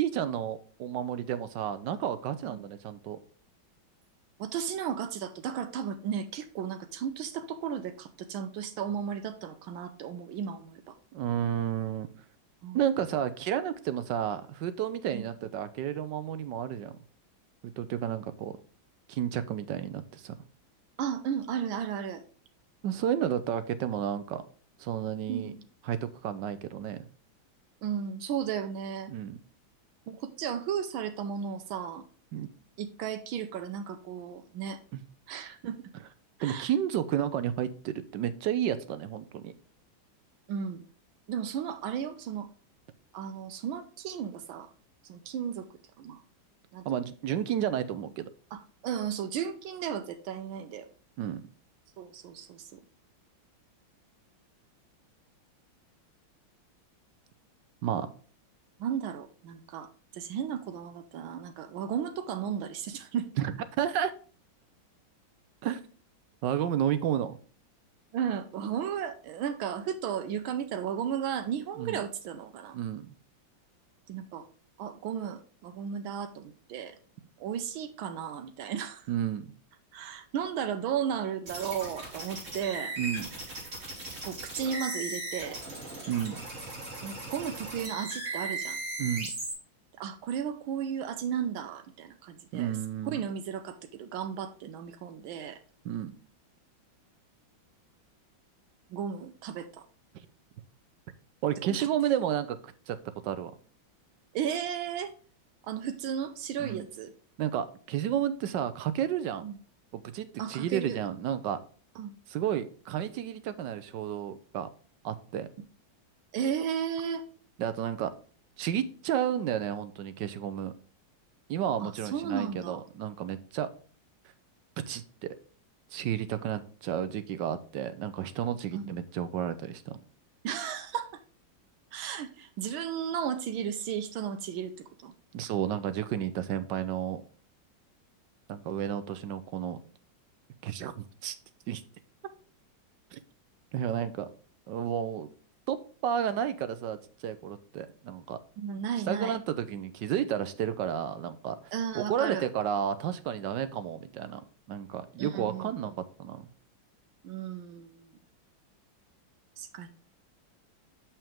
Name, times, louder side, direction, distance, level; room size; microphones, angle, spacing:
voice 1, 0.0-3.2 11.1-12.1 12.7-16.9 17.8-18.5 19.1-20.3 22.8-24.4 24.8-25.5 25.8-27.0 29.1-29.4 32.3-32.5 34.9-35.0 36.4-39.5 46.8-48.2 51.2-51.4 57.8-58.1 63.4-64.1 65.6-65.8 66.4-67.4 71.8-72.0 72.7-73.0 79.1-79.5 83.0-83.3 86.1-86.4 89.0-89.3 92.5-93.2 95.8-96.1 101.4-103.0 103.2-103.5 106.6-106.9 107.4-109.4 109.9-111.6 112.3-114.7 115.0-115.5 117.6-118.1 118.6-120.7 121.5-123.7 124.9-125.3 125.9-129.9 135.3-137.2 138.5-139.8 140.6-141.4 141.7-141.8 143.1-143.2 143.7-144.3 144.7-145.3 145.7-145.8 146.0-147.0 147.2-148.4 149.1-151.6 151.9-154.4 154.7-155.9 156.2-156.5, right 10 dB, 70° right, 1.2 m, -31 dB
voice 2, 4.4-11.0 12.6-12.8 15.1-15.3 21.0-22.2 25.3-25.6 27.8-29.1 30.1-32.0 32.8-34.8 35.3-35.8 36.4-36.7 40.5-40.9 41.3-42.5 43.1-44.7 45.1-45.7 46.0-46.2 46.7-46.8 48.5-50.9 52.0-52.8 58.8-59.9 60.1-63.3 68.1-72.8 74.1-74.5 74.8-76.9 77.4-79.1 79.9-82.9 84.2-85.6 87.0-88.8 90.0-92.7 93.1-95.6 98.9-99.8 101.6-101.9 104.3-105.1 105.7-107.1 109.4-109.5 110.4-111.0 112.0-112.1 116.3-117.2 121.8-122.8 128.7-128.8 130.4-131.2 131.9-135.1 148.6-149.4 151.7-152.4 155.2-155.7 157.2-158.1 159.6-159.9, right 8 dB, 90° right, 1.5 m, -34 dB
sound 1, 81.5-89.5, right 2 dB, 35° right, 3.2 m, -38 dB
7.1 x 5.7 x 3.5 m
omnidirectional pair, 2.2 m